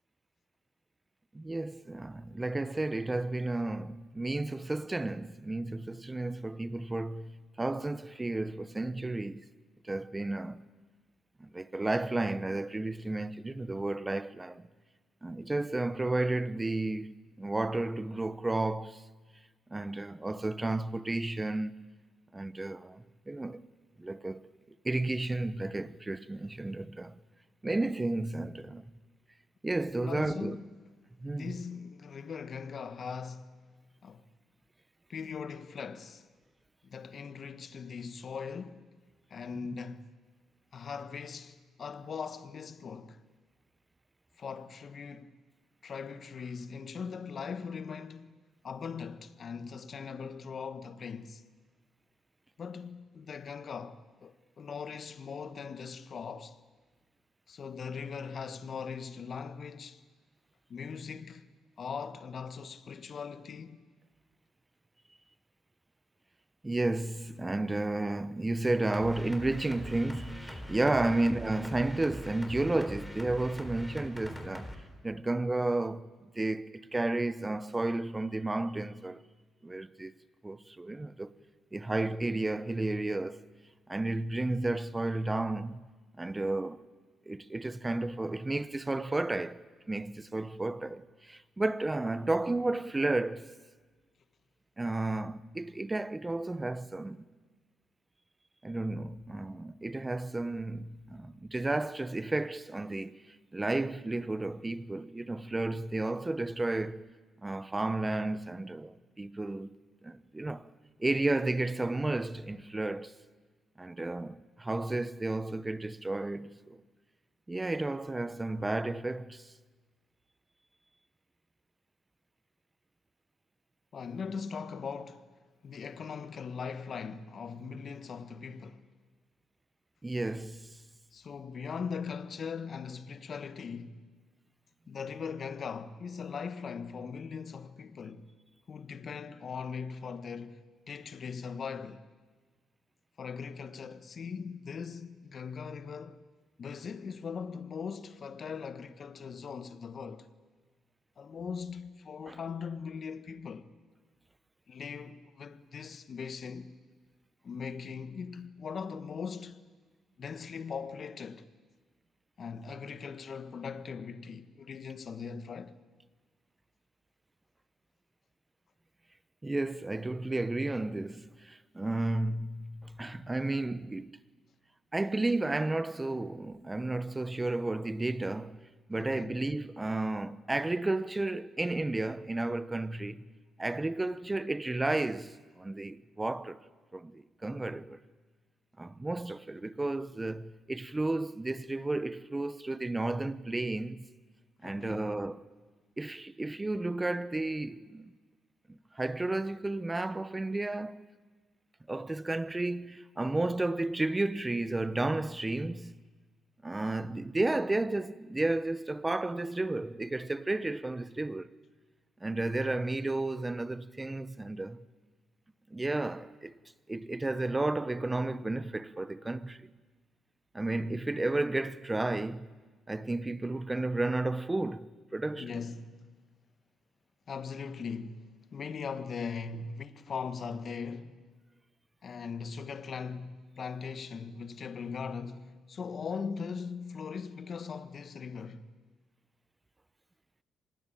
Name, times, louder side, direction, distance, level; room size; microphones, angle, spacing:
voice 1, 1.3-9.5 9.8-10.7 11.4-14.7 15.2-19.0 19.7-21.9 22.3-23.6 24.0-24.4 24.8-27.2 27.6-28.8 29.6-30.6 31.2-31.5 66.6-74.7 75.0-76.1 76.3-79.2 79.6-80.1 80.4-81.3 81.7-83.4 83.9-85.9 86.2-86.8 87.3-89.6 89.9-93.5 94.8-97.2 98.6-103.2 103.5-107.0 107.4-109.7 110.0-110.7 111.0-113.1 113.8-116.8 117.5-119.5 130.0-130.8 152.3-152.4 169.4-174.2 174.9-183.2 183.6-186.6 186.9-188.0 188.8-194.0 194.6-195.5 196.0-198.1 198.7-201.0 201.9-205.9 206.6-211.5 212.2-214.8 215.7-216.6 216.9-219.7 220.5-222.5 222.9-225.5, right 2 dB, 15° right, 0.9 m, -32 dB
voice 2, 30.0-30.7 31.3-33.6 34.0-34.2 35.1-36.3 36.8-38.9 39.3-40.1 40.7-43.2 44.4-45.4 45.8-51.4 52.6-56.6 57.5-60.0 60.7-61.5 61.8-63.8 123.9-125.3 125.6-128.9 131.1-134.1 134.9-138.3 138.7-142.0 143.2-146.2 146.6-150.3 151.2-153.7 154.7-156.7 157.4-159.6 160.2-161.5 162.4-165.7 179.0-179.4 194.6-195.1 225.3-226.1 227.3-231.2 232.0-238.6, left 6 dB, 50° left, 1.3 m, -40 dB
sound 1, 68.9-74.8, left 1 dB, 5° left, 4.1 m, -43 dB
25.0 x 20.5 x 9.1 m
cardioid pair, 90°, 0 cm